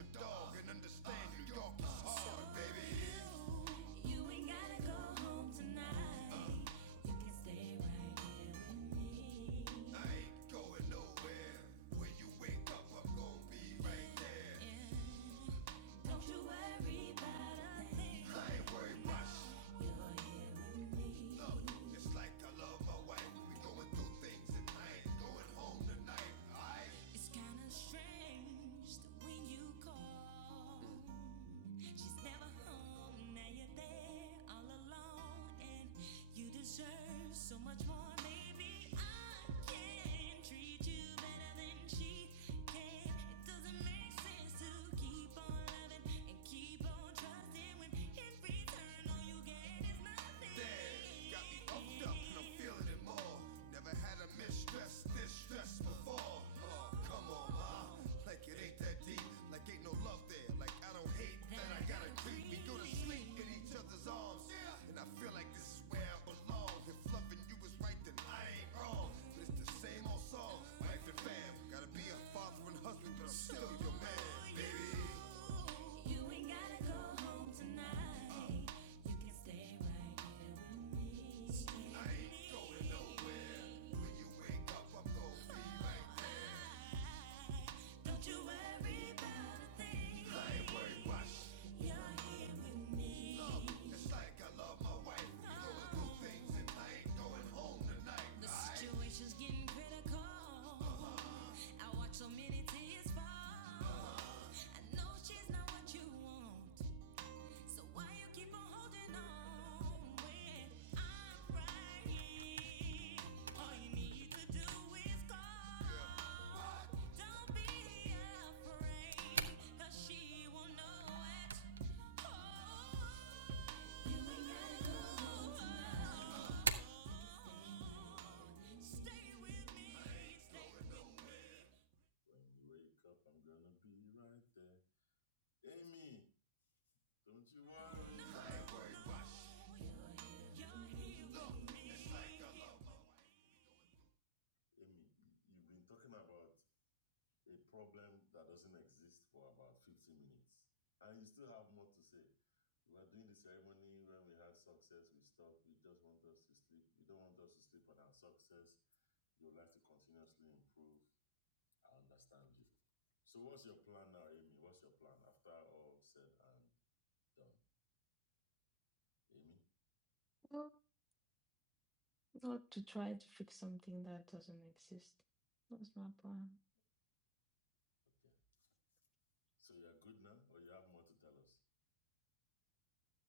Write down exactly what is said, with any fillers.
dog, and understand New York is hard, baby. You, you ain't gotta go home tonight. Uh, you can stay right here with me. I ain't going nowhere. When you wake up, I'm gonna be right there. Yeah. Don't you worry about a thing. I ain't worried much. You're here with me. Look, it's like I love my wife. We going through things and I ain't going home tonight. Alright? It's kinda strange that when you call, she's never home. Now you're there all alone, and you deserve so much more. Maybe I can treat you better than she can. It doesn't make sense to keep on loving and keep on trusting when in return all you get is nothing. Damn, got me upped up and I'm feeling it more. Never had a mistress this stressed before. Oh, come on, ma. Like it ain't that deep, like ain't no love there. Like I don't hate that I gotta creep. We go to sleep in each other's arms, and I feel like this is where I belong. If loving you was right, then I ain't wrong. But it's the same old song, wife and fam. Gotta be a father and husband, but I'm still your man, baby. You ain't gotta go home tonight. You can stay right here with me. I ain't going nowhere. When you wake up, I'm gonna be right there. Don't you worry about a thing. I ain't worried much. You're here with me. Love, it's like I love my wife. We going through things and I ain't going home tonight. The right? Situation's getting critical. Uh-huh. I watch so many tears fall. Uh-huh. I know she's not what you want. So why you keep on holding on when I'm right here? All you need to do is call. Yeah. Don't be afraid, cause she won't know it. Oh, you ain't gotta go home tonight. Stay with me. Stay with me. When you wake up, I'm gonna be right there. Amy, don't you worry. I ain't worried much. You're here with me. It's like I love my wife. Amy, you've been talking about a problem that doesn't exist for about fifty minutes, and you still have more to say. We were doing the ceremony when we had success, we stopped. You just want us to sleep. You don't want us to sleep on our success. You would like to continuously improve. I understand you. So what's your plan now, Amy? What's your plan after all said and done? Amy? Well, not to try to fix something that doesn't exist. That's my plan. Okay. So you're good now, or you have more to tell us?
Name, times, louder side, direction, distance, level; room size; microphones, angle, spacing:
voice 1, 0.0-131.9 137.8-144.1, right 6 dB, 50° right, 1.4 m, -47 dB
voice 2, 108.2-109.3 125.4-125.8 126.1-126.4 127.8-129.7 132.3-134.8 135.6-136.3 137.2-139.3 144.7-146.6 147.5-150.7 151.0-152.3 152.9-159.1 159.4-161.0 161.8-162.7 163.2-166.7 167.4-167.6 169.3-169.6 178.1-178.7 179.6-181.6, left 5 dB, 70° left, 2.4 m, -62 dB
sound 1, 111.9-127.7, right 5 dB, 70° right, 1.0 m, -50 dB
voice 3, 172.4-175.1 175.7-176.6, right 1 dB, 5° right, 0.4 m, -50 dB
14.0 x 9.7 x 3.3 m
figure-of-eight pair, 90°, 0 cm